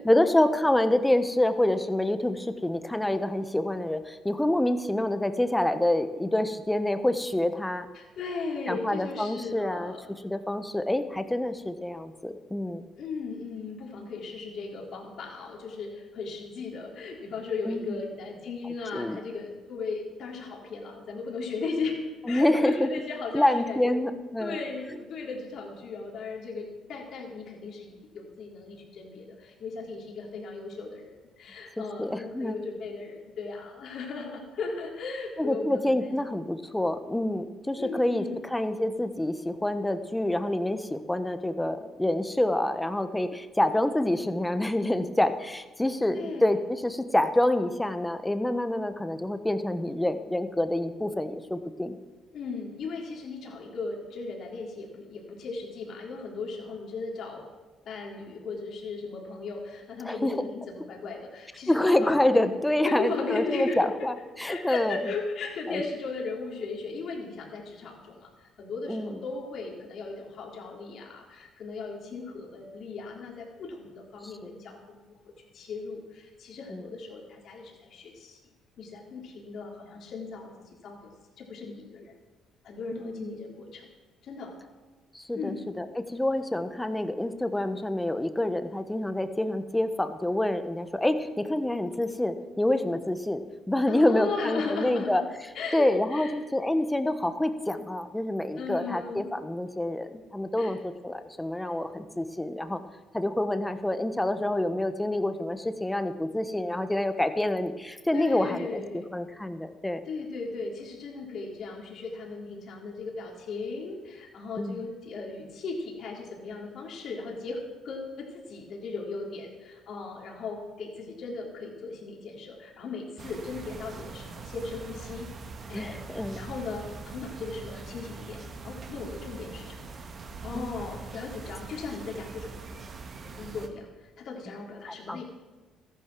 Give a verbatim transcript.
有的时候看完一个电视或者什么 YouTube 视频，你看到一个很喜欢的人，你会莫名其妙的在接下来的一段时间内会学他讲对，话的方这就是式啊，处事的方式，哎，还真的是这样子。嗯，嗯嗯，不妨可以试试这个方法哦，就是很实际的。比方说有一个嗯，呃精好英啊，他这主意。个作为当然是好片了，咱们不能学那些不能学那些好像是感觉烂片了，嗯。对不对的职场剧哦。当然这个但但你肯定是有自己能力去甄别的，因为相信你是一个非常优秀的人，谢谢。呃，很有准备的人，对啊。这个这个建议真的很不错，嗯，就是可以去看一些自己喜欢的剧，然后里面喜欢的这个人设啊，然后可以假装自己是那样的人，假即使对，即使是假装一下呢，诶，慢慢慢慢可能就会变成你人人格的一部分也说不定。嗯，因为其实你找一个真人来练习也不也不切实际嘛，因为很多时候你真的找伴侣或者是什么朋友，那他会觉得你怎么怪怪的，其实不妨怪怪的，对呀，不妨跟怎么这么讲话？嗯，跟电视中的人物学一学。因为你想在职场中嘛，很多的时候嗯，都会可能要有一种号召力啊，可能要有亲和力啊，那在不同的方面跟是，角度如何去切入，其实很多的嗯，时候大家一直在学习，一直在不停的好像深造自己，造就自己，这不是你一个人，很多人都会经历这个过程，真的。是的，是嗯，的。哎，其实我很喜欢看那个 Instagram 上面有一个人，他经常在街上街访，就问人家说：“哎，你看起来很自信，你为什么自信？”不知道你有没有看过那哦，个？对，然后就觉得，哎，那些人都好会讲啊，就是每一个他街访的那些人，他们都能说出来什么让我很自信。然后他就会问他说：“哎你小的时候有没有经历过什么事情让你不自信，然后现在又改变了你？”对，那个我还蛮喜对。欢看的，对，对对对，其实真的可以这样学学他们平常的这个表情，然后这个嗯，体呃语气体态是什么样的方式，然后结合自己的这种优点，呃，然后给自己真的可以做心理建设，然后每次真的点到点的时候，先深呼吸，然嗯，后呢，头脑这个时候要清醒一点，哦，那我的重点是什么？哦，不要紧张，就像你在讲这个工作一样，他到底想让我表达什么内容？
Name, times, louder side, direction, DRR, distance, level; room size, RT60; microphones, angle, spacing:
voice 1, 0.0-7.9 8.7-12.9 17.6-18.0 18.9-19.2 22.3-22.9 23.3-24.6 31.8-32.6 35.4-51.9 60.0-60.5 61.7-65.0 65.7-65.8 68.9-69.2 74.2-74.5 76.7-76.8 82.9-83.3 85.1-95.2 95.7-102.8 103.1-108.8 109.1-110.0 114.6-114.8 125.7-126.4 130.5-130.9 135.1-135.2, left 1 dB, 10° left, 9 dB, 1.1 m, -27 dB
voice 2, 7.9-10.2 13.0-22.0 22.3-24.0 24.4-36.1 37.8-38.4 46.1-46.6 52.3-57.4 57.8-62.5 62.8-64.1 64.4-78.4 78.8-80.5 80.8-82.1 82.6-83.9 84.2-84.5 85.3-85.6 93.9-95.2 95.5-96.3 98.6-99.3 100.6-100.7 101.7-101.8 108.1-109.1 110.0-117.6 117.8-125.3 125.7-129.9 130.4-132.9 133.2-135.2, left 4 dB, 65° left, 0 dB, 3.4 m, -37 dB
sound 1, 123.2-133.7, right 4 dB, 50° right, 1.8 m, -42 dB
14.0 x 11.0 x 6.2 m, 1.3 s
supercardioid pair, 80°, 0 cm